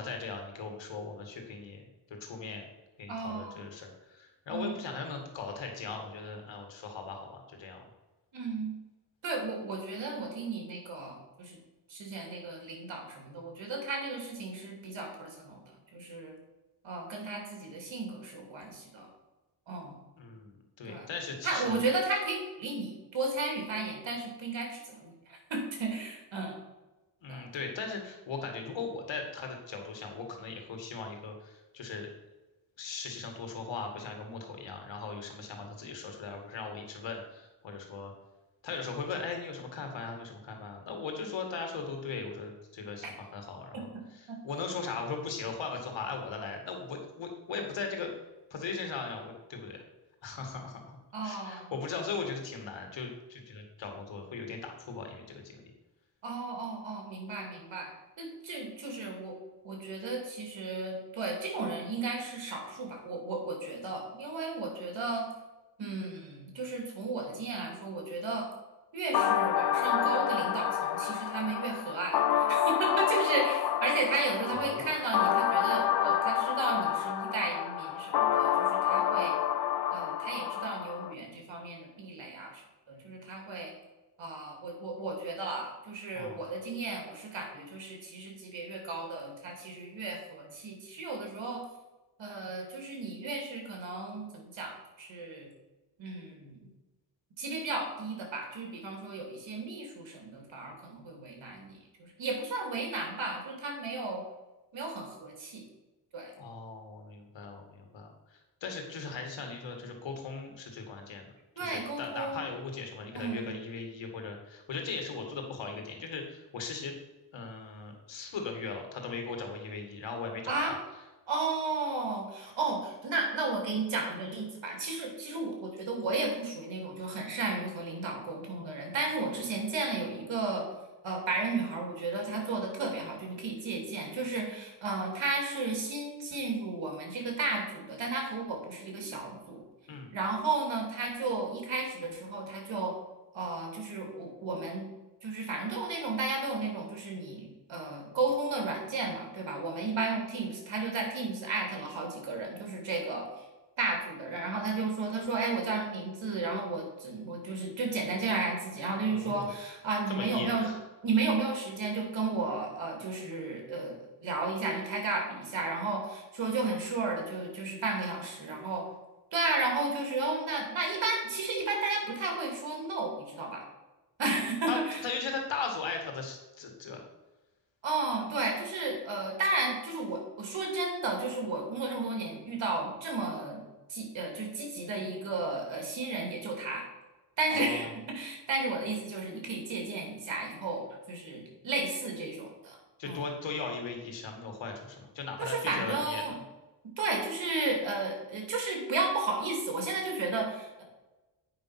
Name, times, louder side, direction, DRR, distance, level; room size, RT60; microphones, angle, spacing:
voice 1, 0.0-1.9 2.2-2.7 3.0-7.8 20.2-21.8 27.2-32.1 32.8-38.1 38.6-43.1 43.3-43.9 44.4-48.1 48.5-49.8 50.2-51.0 51.2-55.7 74.5-74.9 86.1-86.4 106.4-111.3 111.6-117.0 117.3-120.8 139.9-140.1 159.1-159.5 160.1-160.8 174.7-177.1 187.5-187.9 193.0-196.2, left 5 dB, 75° left, 3 dB, 2.0 m, -38 dB
voice 2, 3.1-3.6 4.5-4.8 8.3-8.7 9.2-11.6 11.9-15.6 15.9-16.4 16.8-19.1 19.7-20.0 20.8-21.1 21.4-26.6 27.3-27.4 44.3-44.4 51.1-51.7 56.2-59.4 59.6-65.3 65.8-68.5 68.9-79.4 79.9-82.6 82.9-83.7 84.2-91.6 92.2-95.5 96.0-96.6 97.4-104.2 104.7-105.6 106.1-106.3 111.6-112.4 113.1-113.5 120.5-120.8 121.3-130.7 131.0-139.6 140.1-143.0 143.3-144.9 145.2-153.4 153.8-160.7 161.0-168.9 169.3-173.6 174.2-175.0 177.8-183.6 183.9-186.9 187.4-192.8 193.1-193.2 195.4-196.3 197.0-200.8, right 3 dB, 75° right, 2 dB, 2.7 m, -34 dB
sound 1, 69.1-81.1, left 10 dB, 60° left, 0.6 m, -29 dB
8.7 x 5.4 x 5.9 m, 1.1 s
cardioid pair, 70°, 45 cm